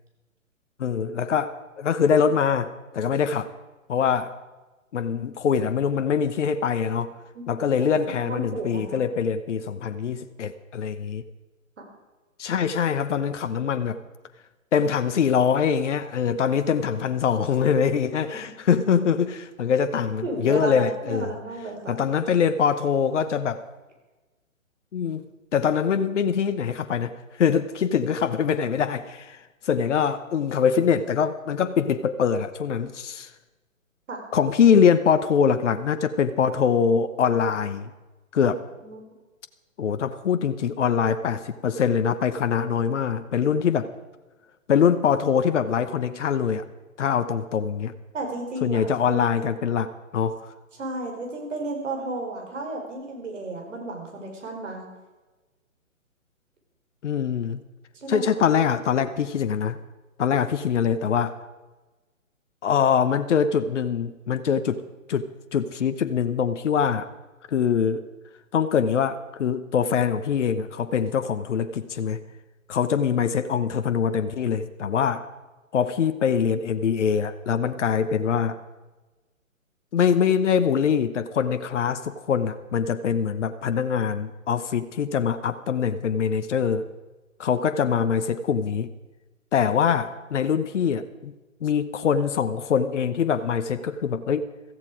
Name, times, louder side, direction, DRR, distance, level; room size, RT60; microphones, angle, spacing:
voice 1, 0.8-3.5 3.9-4.3 4.9-7.1 7.5-11.2 12.4-14.0 14.7-21.3 21.9-23.6 24.9-25.2 25.5-27.1 27.4-33.3 34.3-37.9 38.3-38.6 39.8-43.9 44.7-46.6 47.0-47.9 48.6-50.4 57.0-57.6 58.1-59.8 60.2-61.4 62.6-67.1 67.5-68.0 68.5-72.2 72.7-75.3 75.7-78.6 79.9-86.9 87.4-88.9 89.5-91.3 91.6-94.5, left 7 dB, 60° left, 10 dB, 1.0 m, -23 dB
voice 2, 8.0-9.0 11.8-11.9 18.5-18.6 20.2-22.0 34.1-34.2 38.8-39.0 48.1-49.4 50.7-54.9 57.9-58.4, right 2 dB, 65° right, 1 dB, 5.1 m, -33 dB
15.5 x 14.5 x 5.0 m, 1.2 s
figure-of-eight pair, 135°, 41 cm